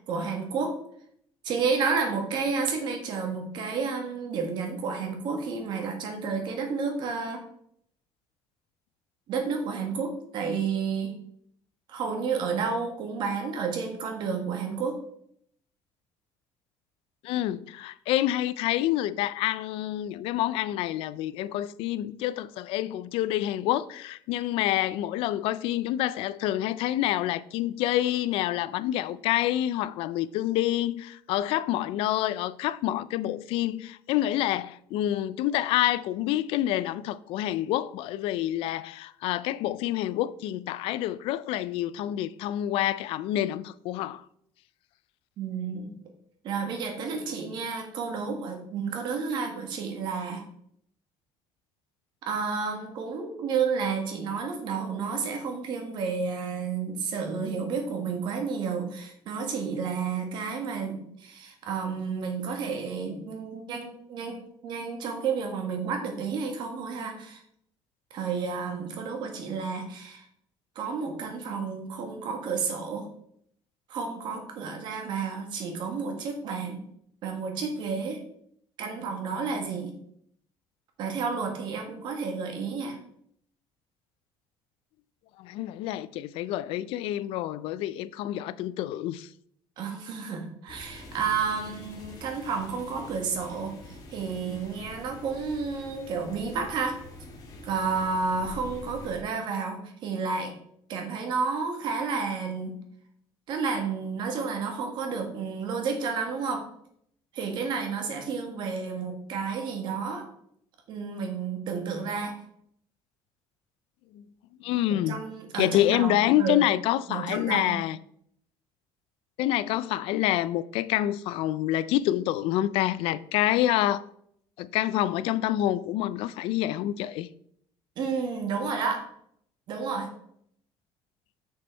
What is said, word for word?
của Hàn Quốc. Chị nghĩ đó là một cái uh, signature, một cái um, điểm nhấn của Hàn Quốc khi mà đặt chân tới cái đất nước uh, đất nước của Hàn Quốc. Tại hầu như ở đâu cũng bán ở trên con đường của Hàn Quốc. Ừ. Em hay thấy người ta ăn những cái món ăn này là vì em coi phim, chứ thực sự em cũng chưa đi Hàn Quốc. Nhưng mà mỗi lần coi phim chúng ta sẽ thường hay thấy nào là kim chi, nào là bánh gạo cay, hoặc là mì tương đen ở khắp mọi nơi, ở khắp mọi cái bộ phim. Em nghĩ là ừm, chúng ta ai cũng biết cái nền ẩm thực của Hàn Quốc, bởi vì là à, các bộ phim Hàn Quốc truyền tải được rất là nhiều thông điệp thông qua cái ẩm nền ẩm thực của họ. Ừm. Rồi bây giờ tới lượt chị nha. Câu đố của câu đố thứ hai của chị là ờ, cũng như là chị nói lúc đầu, nó sẽ không thiên về à, sự hiểu biết của mình quá nhiều. Nó chỉ là cái mà ờm, mình có thể nhanh nhanh nhanh trong cái việc mà mình bắt được ý hay không thôi ha. Thời à, câu đố của chị là có một căn phòng không có cửa sổ, không có cửa ra vào, chỉ có một chiếc bàn và một chiếc ghế. Căn phòng đó là gì? Và theo luật thì em cũng có thể gợi ý nha. Em nghĩ là chị phải gợi ý cho em rồi, bởi vì em không giỏi tưởng tượng. À, căn phòng không có cửa sổ thì nghe nó cũng kiểu bí bách ha. Còn không có cửa ra vào thì lại cảm thấy nó khá là rất là, nói chung là nó không có được logic cho lắm đúng không? Thì cái này nó sẽ thiên về một cái gì đó mình tưởng tượng ra ở Ừm, trong ở Vậy thì trong em đầu. đoán cái Ừ, này có ở phải trong đầu. là cái này có phải là một cái căn phòng là trí tưởng tượng không ta? Là cái ờ, căn phòng ở trong tâm hồn của mình, có phải như vậy không chị? Ừ, đúng rồi đó, đúng rồi.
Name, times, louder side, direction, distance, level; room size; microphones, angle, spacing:
voice 1, 0.1-0.7 1.4-7.4 9.3-11.1 11.9-15.0 45.4-45.9 46.4-50.4 52.2-67.4 68.1-70.3 70.7-73.1 73.9-76.8 77.2-78.2 78.8-79.9 81.0-83.0 89.8-97.0 97.6-100.5 100.9-102.7 103.5-106.6 107.3-110.3 110.9-112.3 114.9-116.6 117.1-117.8 128.0-129.0 129.7-130.1, right 5 dB, 50° right, 1.6 m, -31 dB
voice 2, 17.2-44.3 85.4-89.3 114.1-114.2 114.6-115.2 115.6-118.0 119.4-124.0 124.6-127.3, left 13 dB, 70° left, 0.4 m, -27 dB
sound 1, 90.7-99.2, left 1 dB, 40° left, 1.7 m, -45 dB
6.4 x 6.2 x 4.4 m
cardioid pair, 170°, 10 cm